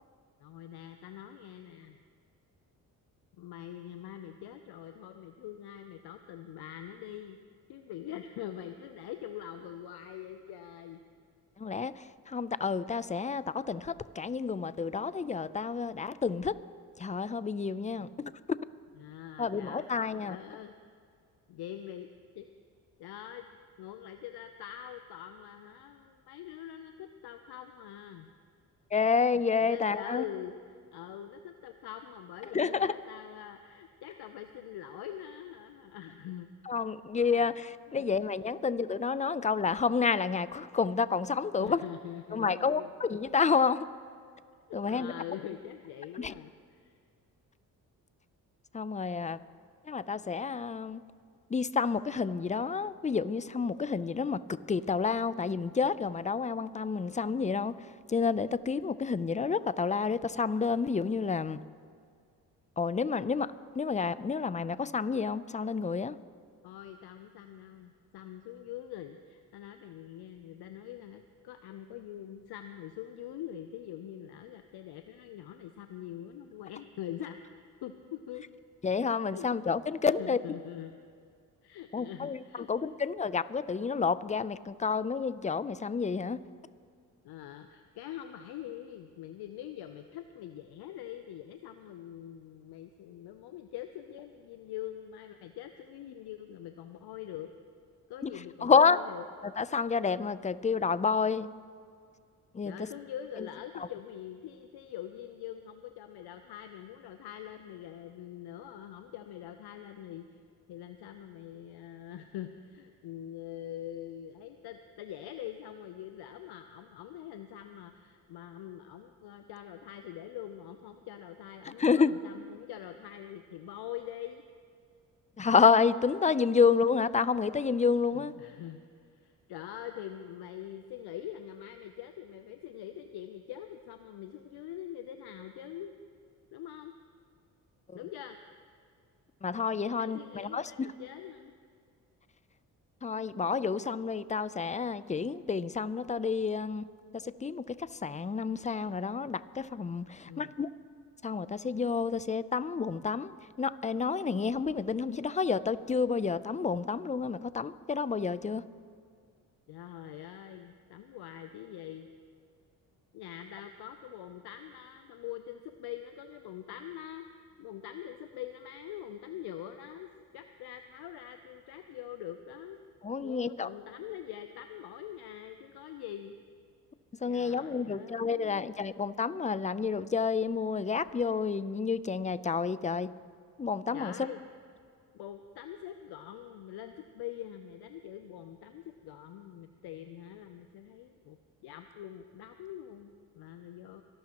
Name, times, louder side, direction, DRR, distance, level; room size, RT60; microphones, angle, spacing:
voice 1, 0.4-2.0 3.4-7.4 7.7-11.0 18.0-18.2 19.0-20.7 21.5-22.1 22.3-22.5 23.0-23.5 23.8-28.3 29.6-36.5 37.1-37.5 37.9-38.1 38.5-38.6 41.6-42.9 44.7-47.0 66.6-78.4 79.3-79.5 80.2-80.9 81.6-83.0 87.2-97.5 98.1-99.2 102.6-110.3 110.7-124.4 128.1-128.8 129.1-135.9 136.5-137.0 137.9-138.4 139.9-141.5 150.2-150.5 159.7-162.1 163.1-167.3 167.6-172.8 173.2-176.3 177.3-178.7 183.9-184.4 185.1-194.0, left 11 dB, 70° left, 8 dB, 0.7 m, -44 dB
voice 2, 11.6-16.6 17.0-18.3 19.4-20.4 28.9-30.2 32.5-32.9 36.7-41.8 42.3-43.9 44.7-45.1 46.1-46.3 48.7-49.4 49.9-51.0 51.5-61.6 62.8-66.2 78.8-80.4 81.9-82.4 82.7-86.4 98.2-98.3 98.6-99.0 99.4-101.5 102.5-102.8 103.4-103.5 121.6-122.1 125.4-128.3 137.9-138.0 139.4-140.9 143.0-146.9 147.1-150.7 151.2-158.6 173.0-173.7 177.2-183.1 183.6-184.1, left 5 dB, 20° left, 16 dB, 0.5 m, -29 dB
26.0 x 12.0 x 3.0 m, 2.2 s
supercardioid pair, 60°, 40 cm